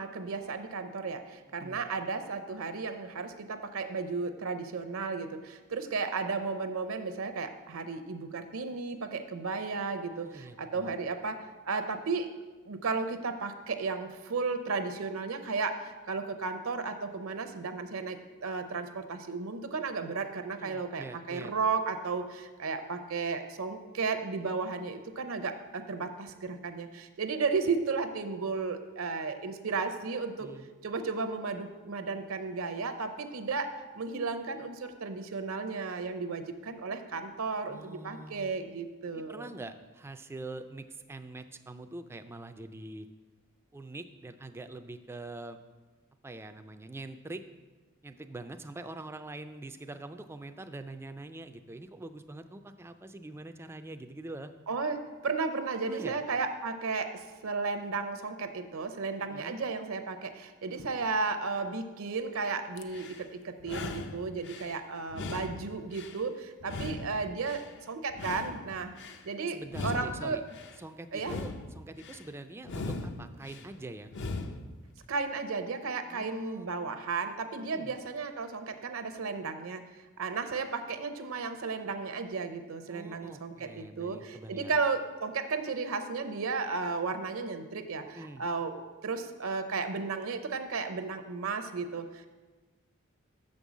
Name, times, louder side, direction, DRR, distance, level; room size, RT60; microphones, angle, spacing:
voice 1, 0.0-12.3 12.6-30.5 30.8-39.5 54.7-68.9 69.2-70.4 71.1-71.3 75.1-79.8 80.2-92.3, right 4 dB, 75° right, 9 dB, 0.7 m, -34 dB
voice 2, 1.6-1.9 10.1-10.9 20.6-21.5 30.4-30.7 37.7-38.5 39.1-43.1 43.7-45.6 46.2-47.4 48.0-54.5 55.8-56.2 59.3-59.6 69.4-70.4 70.8-74.1 76.1-76.7 77.6-78.0 82.9-84.7 88.1-88.4, right 2 dB, 10° right, 8 dB, 0.3 m, -44 dB
sound 1, 62.8-63.2 63.6-64.7 65.1-66.2 66.6-67.7 68.1-69.2 69.7-70.7 71.2-72.2 72.6-73.6 74.1-74.7, left 3 dB, 60° left, 0.6 m, -39 dB
6.7 x 5.3 x 7.2 m, 1.3 s
head